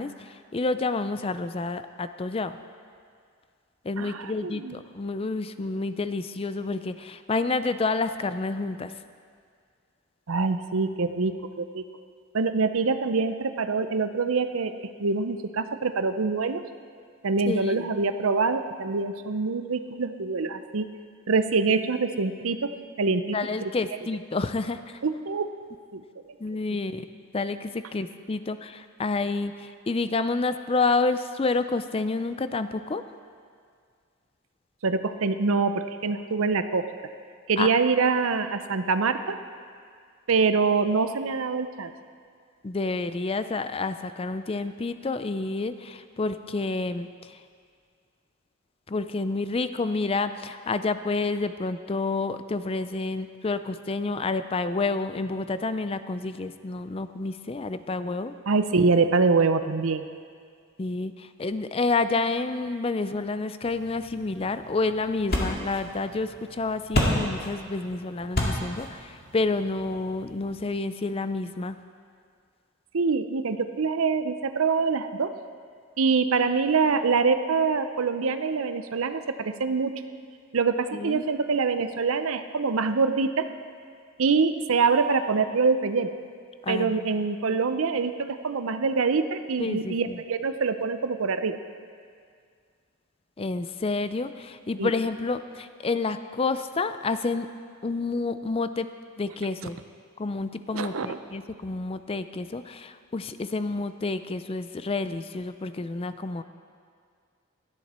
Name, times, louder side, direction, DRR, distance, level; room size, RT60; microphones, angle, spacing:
voice 1, 0.0-2.6 3.8-8.9 17.5-17.9 23.3-25.0 26.4-27.1 27.3-33.0 37.6-37.7 42.6-47.4 48.9-58.3 60.8-71.8 80.9-81.2 86.6-87.1 89.6-90.2 93.4-97.5 97.8-98.9 99.2-99.8 100.2-106.4, left 3 dB, 25° left, 11 dB, 0.4 m, -29 dB
voice 2, 4.0-4.8 10.3-11.8 12.3-14.7 15.0-16.6 17.2-20.9 21.3-22.7 23.0-23.7 25.0-25.5 25.9-26.0 34.8-36.8 37.5-39.3 40.3-41.9 58.5-60.0 72.9-75.3 76.0-79.9 80.5-83.5 84.2-86.1 86.7-91.6 94.8-94.9 100.7-101.2, right 4 dB, 75° right, 10 dB, 0.7 m, -25 dB
sound 1, 63.6-70.7, left 1 dB, 50° left, 2.1 m, -32 dB
17.0 x 12.5 x 4.3 m, 2.1 s
head